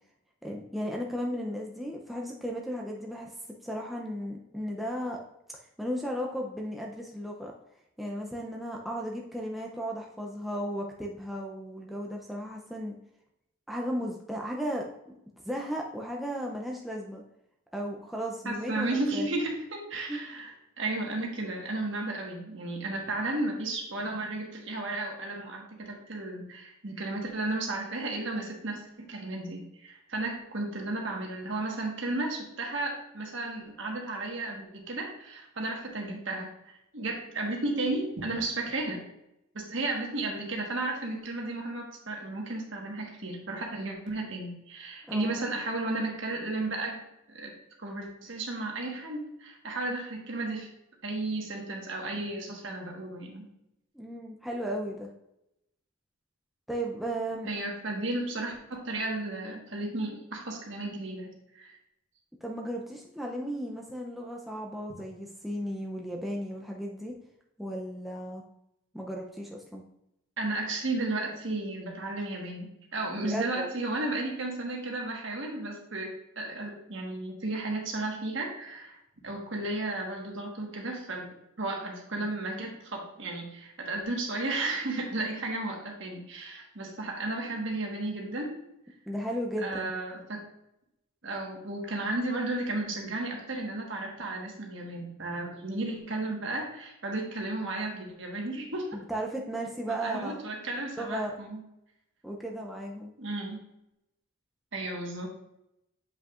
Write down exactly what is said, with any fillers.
يعني انا كمان من الناس دي في حفظ الكلمات والحاجات دي. بحس بصراحة ان ان ده ملوش علاقة باني ادرس اللغة. يعني مثلا ان انا اقعد اجيب كلمات واقعد احفظها واكتبها والجو ده، بصراحة حاسة إن حاجة مز... حاجة تزهق وحاجة ملهاش لازمة، او خلاص ممل وهتزهق. فاهمكي. ايوه انا كده، انا من النوع ده قوي. يعني انا فعلا ما فيش ولا مره جبت فيها ورقه وقلم وقعدت كتبت ال... الكلمات اللي انا مش عارفاها الا ونسيت نفسي في الكلمات دي. فانا كنت اللي انا بعمله اللي هو مثلا كلمه شفتها مثلا عدت عليا قبل كده، فانا رحت ترجمتها. جت قابلتني تاني انا مش فاكراها، بس هي قابلتني قبل كده فانا اعرف ان الكلمه دي مهمه بتست... ممكن استخدمها كتير، فاروح اترجمها تاني. اجي او مثلا احاول وانا بتكلم بقى في conversation مع اي حد، احاول ادخل الكلمه دي في اي sentence او اي سطر انا بقوله يعني. مم، حلو قوي ده. طيب آم، ايوه، فدي بصراحه الطريقه اللي خلتني احفظ كلمات جديده. طب ما جربتيش تتعلمي مثلا لغة صعبة زي الصيني والياباني والحاجات دي، ولا ما جربتيش اصلا؟ انا اكشلي دلوقتي بتعلم ياباني، او مش بجد والله. دلوقتي، هو انا بقالي كام سنه كده بحاول بس. آه، آه، يعني تيجي حاجات شغال فيها، او الكليه برضه ضغط وكده، فبوقف كل ما جيت خط يعني اتقدم شويه الاقي حاجه موقفاني. بس انا بحب الياباني جدا. ده حلو جدا. آه أو وكان عندي برضو اللي كان مشجعني أكتر إن أنا اتعرفت على ناس من اليابان، فبنيجي نتكلم بقى يقعدوا يتكلموا معايا بالياباني. بتعرفي تمارسي بقى فأموت وأتكلم لغة صباحكم. وكده معاهم. امم أيوه بالظبط.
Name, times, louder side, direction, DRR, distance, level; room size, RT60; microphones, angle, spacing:
voice 1, 0.4-3.3 3.6-5.2 5.8-7.5 8.0-12.9 13.7-15.1 15.4-17.2 17.7-19.3 20.1-20.2 45.1-45.4 54.0-55.1 56.7-57.5 62.4-67.1 67.6-68.4 68.9-69.8 73.2-73.7 89.1-89.9 98.9-100.4 101.0-101.4 102.2-103.1, equal, ahead, -1 dB, 0.5 m, -35 dB
voice 2, 18.4-39.1 39.5-47.0 47.3-47.5 47.8-50.7 51.0-53.5 57.5-61.8 70.4-79.0 79.2-81.3 81.6-88.6 89.6-90.4 91.2-99.0 100.0-101.6 103.2-103.6 104.7-105.3, right 2 dB, 60° right, 0 dB, 1.4 m, -34 dB
7.6 x 5.5 x 2.4 m, 0.84 s
head